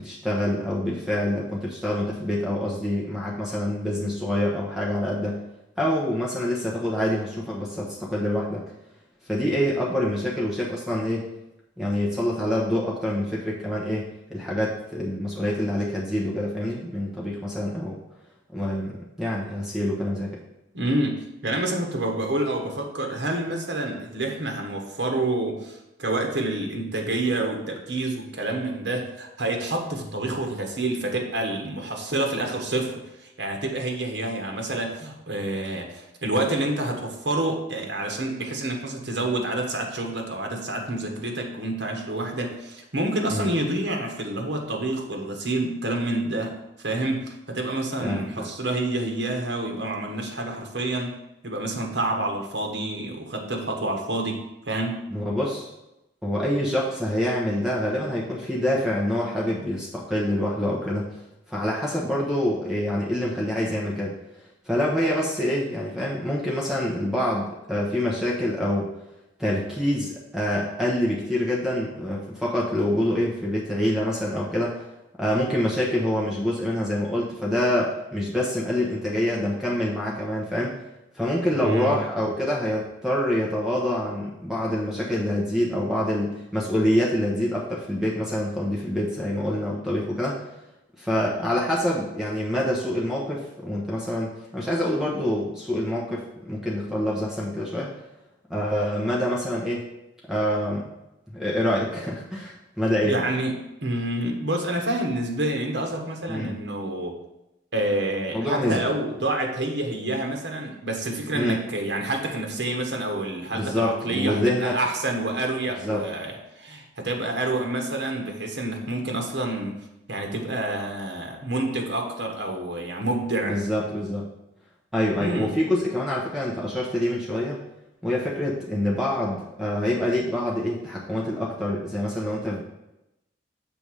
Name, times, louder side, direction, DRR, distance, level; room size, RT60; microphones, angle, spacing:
voice 1, 0.0-5.4 5.8-8.7 9.3-11.3 11.8-18.0 18.5-20.4 43.3-43.5 48.0-48.5 55.1-55.7 56.2-61.1 61.5-64.1 64.7-68.9 69.4-74.9 75.2-80.8 81.1-90.4 91.0-97.9 98.5-99.8 100.3-100.8 101.3-103.2 106.3-106.6 108.3-108.9 111.3-111.6 113.5-114.8 115.8-116.0 123.4-124.3 124.9-127.6 128.0-132.6, left 1 dB, 5° right, -4 dB, 1.0 m, -26 dB
voice 2, 20.7-32.9 33.2-46.5 46.8-55.1 81.5-82.0 103.0-103.5 103.8-107.2 107.7-119.8 120.1-123.6 125.2-125.5, right 1 dB, 75° right, 2 dB, 1.3 m, -28 dB
6.9 x 3.6 x 6.2 m, 0.90 s
head